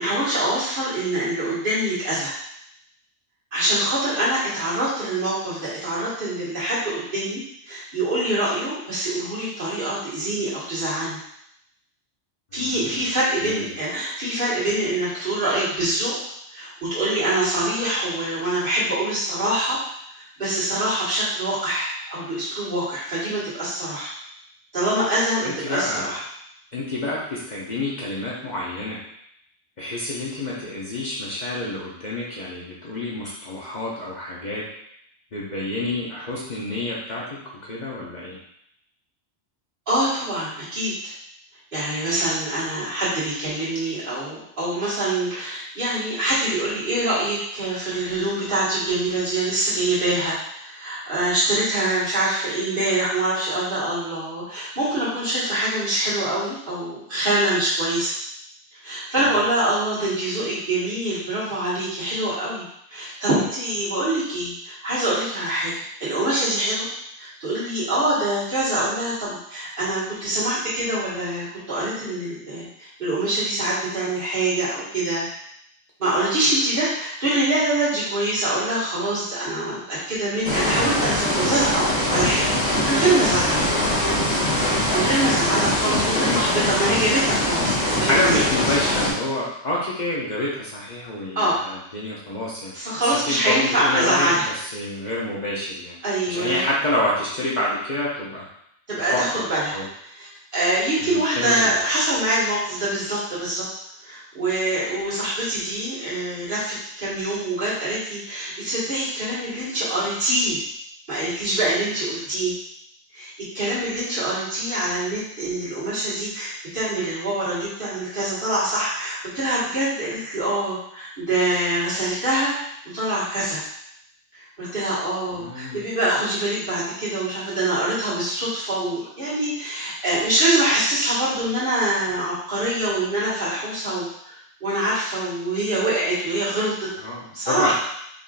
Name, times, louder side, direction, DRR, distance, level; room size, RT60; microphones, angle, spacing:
voice 1, 0.0-2.3 3.5-11.2 12.5-16.1 16.5-19.8 20.1-24.1 24.7-26.2 39.9-41.1 41.7-58.1 58.7-62.6 62.9-66.9 67.2-75.2 76.0-83.7 84.9-88.5 91.4-91.6 92.7-94.5 96.0-96.6 98.9-99.8 100.2-103.7 104.0-110.6 111.1-112.5 113.1-122.5 122.9-123.6 124.3-136.9 137.3-137.7, right 1 dB, 50° right, -10 dB, 2.1 m, -24 dB
voice 2, 12.5-13.0 13.4-13.6 25.4-26.1 26.7-29.0 29.8-34.7 35.3-38.4 59.2-59.4 85.4-85.7 86.3-86.4 88.0-92.7 93.3-94.4 94.7-95.9 96.3-98.5 99.1-99.4 99.7-99.9 101.0-101.7 125.3-125.8 137.0-137.7, left 1 dB, 40° left, -6 dB, 1.0 m, -28 dB
sound 1, 80.4-89.1, left 1 dB, 80° left, 2.2 m, -22 dB
5.2 x 3.6 x 2.6 m, 0.72 s
omnidirectional pair, 1.2 m